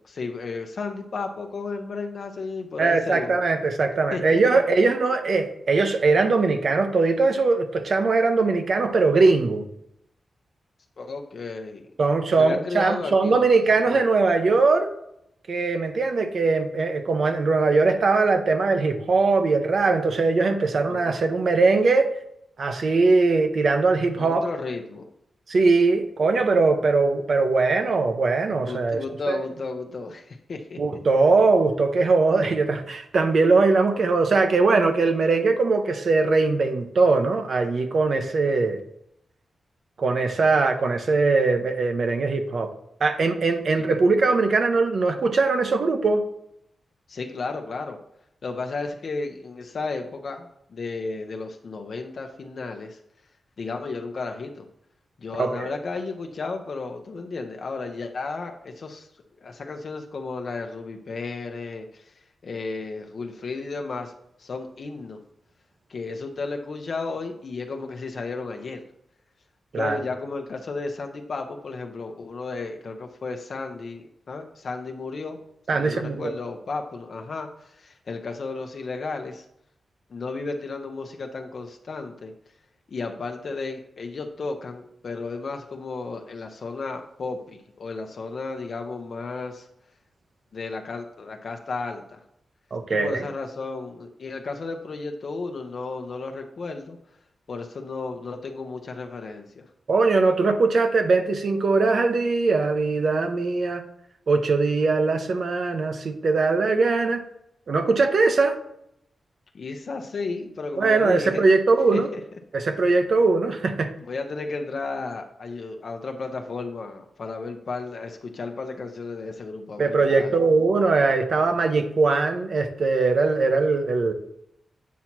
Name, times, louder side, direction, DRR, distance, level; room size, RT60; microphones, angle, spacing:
voice 1, 0.0-3.4 4.1-4.6 11.0-11.8 12.4-13.5 13.9-14.0 20.9-21.1 24.2-25.1 28.6-30.8 43.7-43.9 47.1-48.0 48.4-53.0 53.6-54.7 55.2-59.1 59.4-64.1 64.4-65.2 65.9-68.8 69.8-75.4 75.7-79.4 80.1-82.3 82.9-89.7 90.5-92.2 92.9-97.0 97.5-99.7 109.5-111.5 111.9-112.2 114.0-120.4, left 3 dB, 60° left, 4 dB, 0.7 m, -33 dB
voice 2, 2.8-9.6 12.0-14.9 15.5-22.1 22.6-24.5 25.5-29.4 30.8-38.8 40.0-42.7 43.0-46.2 55.4-55.7 69.7-70.0 75.7-76.3 92.7-93.2 99.9-103.8 104.3-107.2 107.7-108.6 110.8-112.1 112.5-113.9 119.8-124.1, right 3 dB, 60° right, 6 dB, 0.7 m, -21 dB
8.2 x 2.9 x 5.9 m, 0.76 s
wide cardioid pair, 95°, 0 cm